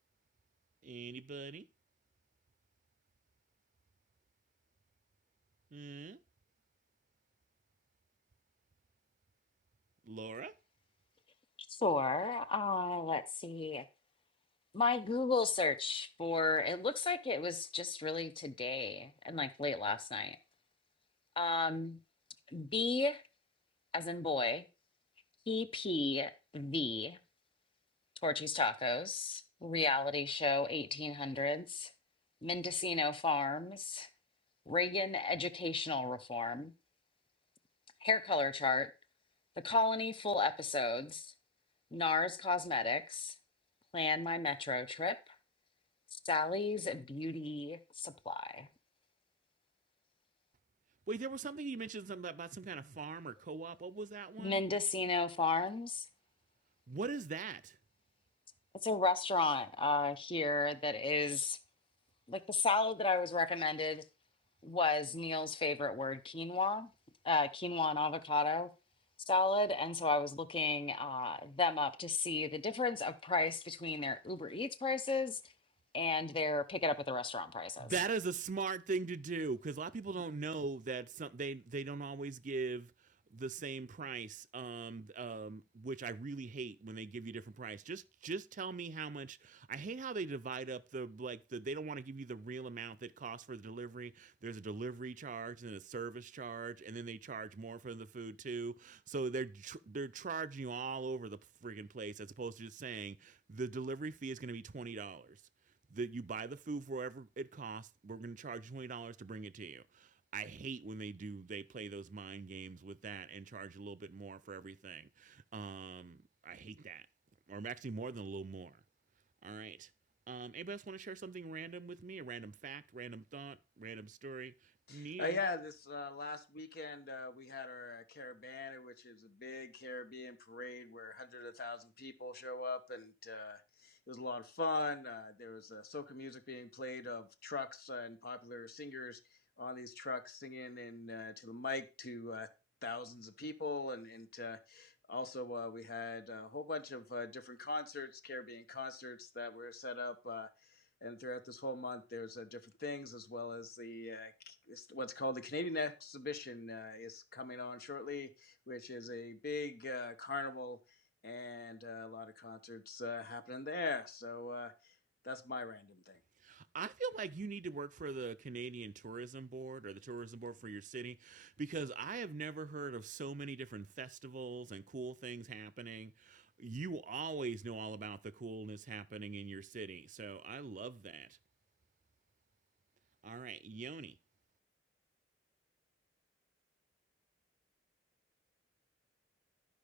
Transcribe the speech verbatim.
Anybody? Hmm? Laura? Sure. Uh, let's see. My Google search for it looks like it was just really today and like late last night. Um, B as in boy, P P V, Torchy's Tacos, Reality Show eighteen hundreds, Mendocino Farms, Reagan Educational Reform, Hair Color Chart, The Colony Full Episodes, NARS Cosmetics, Plan My Metro Trip, Sally's Beauty Supply. Wait, there was something you mentioned something about some kind of farm or co-op. What was that one? Mendocino Farms. What is that? It's a restaurant uh, here that is like the salad that I was recommended was Neil's favorite word, quinoa, uh, quinoa and avocado salad. And so I was looking uh, them up to see the difference of price between their Uber Eats prices and their pick it up at the restaurant prices. That is a smart thing to do because a lot of people don't know that some, they they don't always give the same price, um, um, which I really hate when they give you a different price. Just just tell me how much. I hate how they divide up the like the they don't want to give you the real amount that costs for the delivery. There's a delivery charge and a service charge, and then they charge more for the food too. So they're tr- they're charging you all over the friggin' place as opposed to just saying the delivery fee is going to be twenty dollars. That you buy the food for whatever it costs. We're going to charge you twenty dollars to bring it to you. I hate when they do they play those mind games with that and charge a little bit more for everything. Um, I hate that, or actually more than a little more. All right. Um, anybody else want to share something random with me? A random fact, random thought, random story? Uh, Neil. yeah, this uh, last weekend uh, we had our uh, Carabana, which is a big Caribbean parade where hundreds of thousand people show up, and uh, it was a lot of fun. Uh, there was uh, soca music being played of trucks uh, and popular singers on these trucks singing in uh, to the mic to uh, thousands of people, and, and uh, also uh, we had a whole bunch of uh, different concerts, Caribbean concerts that were set up. Uh, And throughout this whole month, there's uh, different things, as well as the uh, what's called the Canadian Exhibition uh, is coming on shortly, which is a big uh, carnival and uh, a lot of concerts uh, happening there. So uh, that's my random thing. I feel like you need to work for the Canadian Tourism Board or the Tourism Board for your city because I have never heard of so many different festivals and cool things happening. You always know all about the coolness happening in your city. So I love that. All right, Yoni.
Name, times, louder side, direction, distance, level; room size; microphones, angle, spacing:
voice 1, 0.8-1.7 5.7-6.2 10.0-10.5 51.1-54.6 56.9-57.8 77.8-82.9 83.3-105.4 105.9-117.0 117.5-118.8 119.4-119.9 120.3-124.5 124.9-125.4 166.4-181.3 183.2-184.1, right 4 dB, 45° right, 0.5 m, -42 dB
voice 2, 11.8-13.8 14.7-20.4 21.4-22.0 22.5-23.2 23.9-24.7 25.5-27.2 28.2-31.9 32.4-34.1 34.7-36.7 38.0-38.9 39.6-41.3 41.9-43.3 43.9-45.2 46.2-48.7 54.4-56.0 58.8-61.6 62.3-64.0 64.6-66.9 67.2-68.7 69.3-75.4 75.9-77.9, left 3 dB, 30° left, 0.7 m, -33 dB
voice 3, 124.9-139.2 139.6-142.5 142.8-150.5 151.0-160.8 161.2-164.7 165.2-166.2, left 3 dB, 60° left, 1.1 m, -42 dB
12.5 x 5.3 x 5.0 m
head